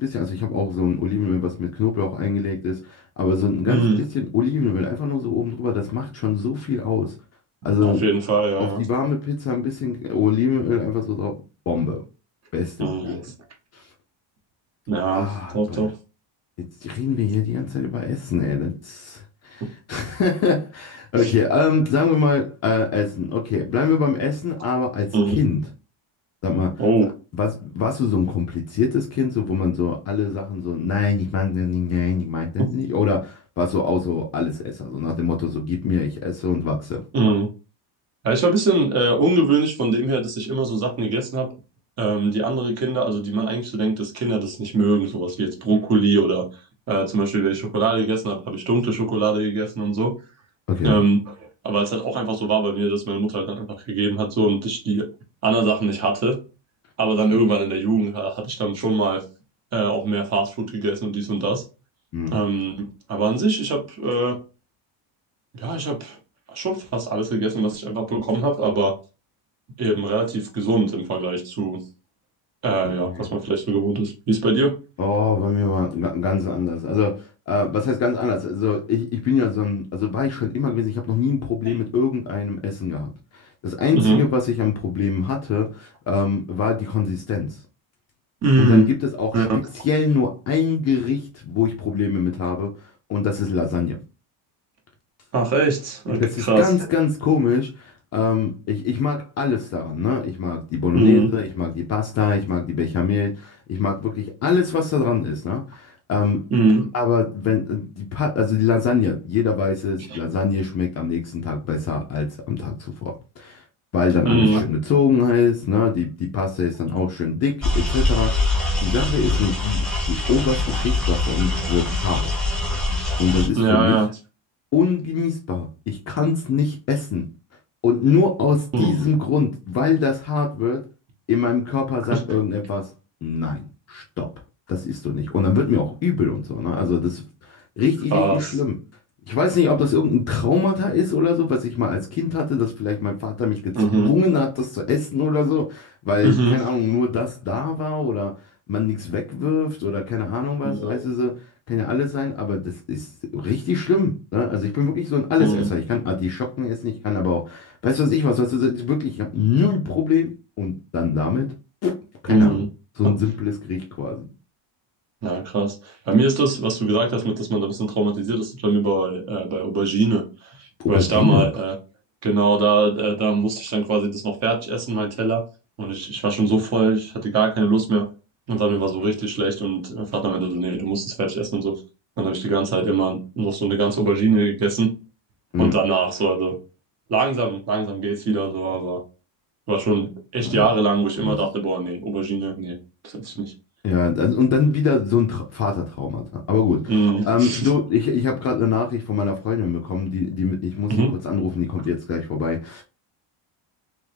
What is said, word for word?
bisschen, also ich habe auch so ein Olivenöl, was mit Knoblauch eingelegt ist, aber so ein ganz mhm. bisschen Olivenöl, einfach nur so oben drüber, das macht schon so viel aus. Also auf jeden Fall, ja. Auf die warme Pizza ein bisschen Olivenöl einfach so drauf, Bombe. Beste. Mhm. Ja, ah, top, top. Jetzt reden wir hier die ganze Zeit über Essen, ey. Das okay, ähm, sagen wir mal äh, Essen. Okay, bleiben wir beim Essen, aber als mhm. Kind. Sag mal, oh. was, warst du so ein kompliziertes Kind, so wo man so alle Sachen so, nein, ich mag das nicht, nein, ich mag das nicht? Oder warst du auch so Allesesser, so nach dem Motto, so gib mir, ich esse und wachse? Mhm. Ja, ich war ein bisschen äh, ungewöhnlich von dem her, dass ich immer so Sachen gegessen habe, ähm, die andere Kinder, also die man eigentlich so denkt, dass Kinder das nicht mögen, sowas wie jetzt Brokkoli oder äh, zum Beispiel, wenn ich Schokolade gegessen habe, habe ich dunkle Schokolade gegessen und so. Okay. Ähm, aber es halt auch einfach so war bei mir, dass meine Mutter halt dann einfach gegeben hat so und ich die anderen Sachen nicht hatte. Aber dann irgendwann in der Jugend hatte ich dann schon mal äh, auch mehr Fastfood gegessen und dies und das. Mhm. Ähm, aber an sich, ich habe äh, ja, ich habe schon fast alles gegessen, was ich einfach bekommen habe, aber eben relativ gesund im Vergleich zu äh, ja, was man vielleicht so gewohnt ist. Wie ist es bei dir? Oh, bei mir war ganz anders. Also Äh, was heißt ganz anders? Also ich, ich bin ja so ein, also war ich schon immer gewesen, ich habe noch nie ein Problem mit irgendeinem Essen gehabt. Das Einzige, mhm. was ich an Problemen hatte, ähm, war die Konsistenz. Mhm. Und dann gibt es auch ja. speziell nur ein Gericht, wo ich Probleme mit habe, und das ist Lasagne. Ach echt? Okay, das ist krass. ganz, ganz komisch. Ähm, ich, ich mag alles daran, ne? Ich mag die Bolognese, mhm. ich mag die Pasta, ich mag die Bechamel, ich mag wirklich alles, was da dran ist, ne? Ähm, mhm. Aber wenn die, also die Lasagne, jeder weiß es, Lasagne schmeckt am nächsten Tag besser als am Tag zuvor. Weil dann alles mhm. schön gezogen ist, ne? Die, die Paste ist dann auch schön dick, et cetera. Die Sache ist nur die, die oberste Schicht davon wird hart. Und das ist ja, für mich ja. ungenießbar. Ich kann es nicht essen. Und nur aus mhm. diesem Grund, weil das hart wird, in meinem Körper sagt irgendetwas, nein, stopp. Das isst du nicht. Und dann wird mir auch übel und so. Ne? Also das ist richtig, richtig schlimm. Ich weiß nicht, ob das irgendein Traumata ist oder so, was ich mal als Kind hatte, dass vielleicht mein Vater mich gezwungen mhm. hat, das zu essen oder so, weil, mhm. keine Ahnung, nur das da war oder man nichts wegwirft oder keine Ahnung was, ja. weißt du so, kann ja alles sein, aber das ist richtig schlimm. Ne? Also ich bin wirklich so ein Allesesser. Ich kann Artischocken essen, ich kann aber auch, weißt du was ich was, weißt du, wirklich, ich habe null Problem und dann damit, keine Ahnung, mhm. so ein simples Gericht quasi. Ja, krass. Bei mir ist das, was du gesagt hast, mit, dass man da ein bisschen traumatisiert ist, bei mir bei, äh, bei Aubergine. Weil ich da mal, äh, genau, da, äh, da musste ich dann quasi das noch fertig essen, mein Teller. Und ich, ich war schon so voll, ich hatte gar keine Lust mehr. Und dann mir war so richtig schlecht und mein Vater meinte so, nee, du musst es fertig essen und so. Dann habe ich die ganze Zeit immer noch so eine ganze Aubergine gegessen. Mhm. Und danach so, also langsam, langsam geht's wieder so, aber war schon echt jahrelang, wo ich immer dachte, boah, nee, Aubergine, nee, das hätte ich nicht. Ja, das, und dann wieder so ein Tra Vatertraumata. Aber gut. Mhm. Ähm, so, ich ich habe gerade eine Nachricht von meiner Freundin bekommen, die, die mit, ich muss sie mhm. kurz anrufen, die kommt jetzt gleich vorbei.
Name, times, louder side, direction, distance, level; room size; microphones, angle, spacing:
voice 1, 0.0-7.2 7.6-8.0 8.6-11.4 11.7-12.0 12.5-13.2 13.7-13.8 15.1-15.9 16.6-25.6 26.4-26.7 27.3-37.0 50.7-51.0 62.1-62.4 72.8-73.3 75.0-87.6 88.6-89.5 89.8-92.7 93.1-94.0 96.1-106.4 106.9-113.6 113.9-122.4 123.2-124.0 124.7-127.3 127.8-130.8 131.3-132.9 133.2-133.6 133.9-134.3 134.7-138.7 139.3-148.3 148.7-151.3 151.7-153.1 153.3-160.3 160.6-161.5 161.8-162.0 162.2-162.6 163.0-164.3 170.8-171.5 185.5-185.7 190.4-190.7 191.2-191.4 193.8-200.9 201.2-202.8, left 6 dB, 35° left, 0.4 m, -23 dB
voice 2, 3.7-4.0 7.8-8.8 12.8-13.3 14.9-15.9 19.6-19.7 21.2-21.3 25.1-25.4 26.8-27.1 32.6-32.7 37.1-37.5 38.2-41.5 42.0-46.4 46.9-50.1 50.8-51.2 51.6-55.1 55.4-56.4 57.0-59.2 59.7-61.6 62.3-62.7 63.1-64.4 65.5-66.2 66.5-68.9 69.8-71.8 72.6-74.7 81.6-81.8 83.9-84.2 88.4-88.9 89.3-89.4 95.3-96.7 100.9-101.3 106.5-106.9 110.1-110.2 114.2-114.6 123.6-124.1 128.7-129.0 132.1-132.2 138.1-138.5 143.7-144.1 146.2-146.6 150.6-151.0 155.4-155.7 162.3-162.7 163.0-163.1 165.2-171.7 172.2-175.4 175.8-178.1 178.5-181.8 182.2-184.9 185.6-186.5 187.1-189.0 189.7-192.7 193.0-193.5 196.9-197.7 200.9-201.2, right 3 dB, 30° right, 0.8 m, -22 dB
sound 1, 117.6-123.5, left 2 dB, ahead, 0.7 m, -23 dB
3.5 x 3.0 x 3.3 m
cardioid pair, 160°, 49 cm